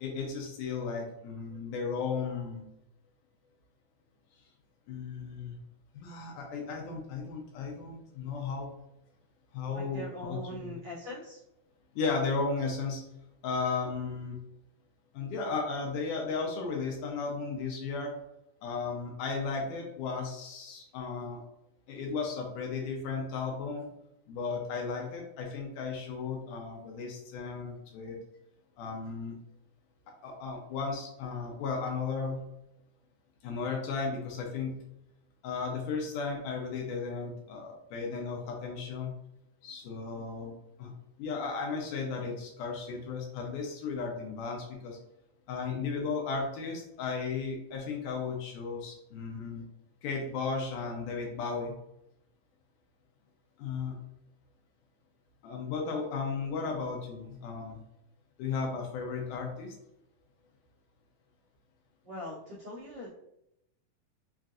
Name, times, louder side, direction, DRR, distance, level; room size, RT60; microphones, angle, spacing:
voice 1, 0.0-2.7 4.9-5.6 5.9-8.7 9.5-10.8 12.0-13.0 13.4-14.4 15.1-18.1 18.6-21.4 21.9-23.9 24.3-28.2 28.8-29.4 30.2-32.4 33.4-34.7 35.4-39.2 39.6-40.5 40.8-40.9 41.2-45.0 45.5-49.7 50.0-51.7 53.6-54.0 55.4-57.8 58.4-59.7, left 4 dB, 75° left, 1 dB, 2.0 m, -35 dB
voice 2, 9.7-11.4 62.0-63.1, equal, 70° right, -8 dB, 1.6 m, -41 dB
5.6 x 2.5 x 2.4 m, 0.82 s
omnidirectional pair, 4.1 m